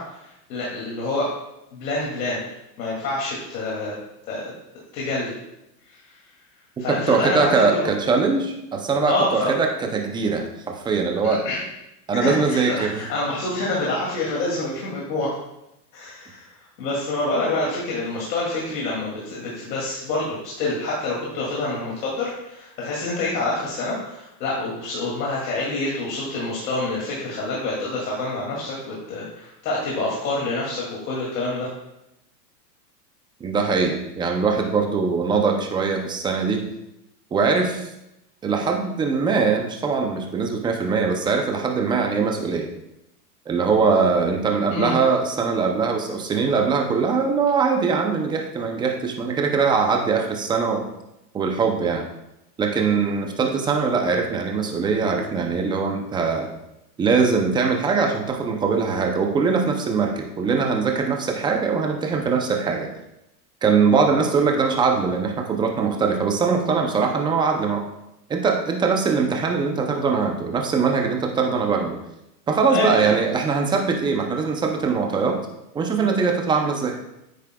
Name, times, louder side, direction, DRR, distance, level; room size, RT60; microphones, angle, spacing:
voice 1, 0.0-1.3 1.7-2.4 2.8-4.0 4.3-4.5 4.9-5.3 5.9-6.0 6.8-7.9 9.0-9.5 11.2-11.6 12.2-15.3 15.9-31.7 44.7-44.9 72.7-73.1, left 2 dB, 80° left, -5 dB, 2.6 m, -27 dB
voice 2, 6.8-11.4 12.1-13.0 33.4-36.6 37.3-37.9 38.4-42.7 43.5-50.8 51.3-52.0 52.6-56.5 57.0-62.9 63.6-67.8 68.3-72.0 72.5-75.4 75.7-77.0, right 5 dB, 10° right, 3 dB, 0.5 m, -22 dB
9.6 x 8.3 x 2.3 m, 0.88 s
hypercardioid pair, 135°, 49 cm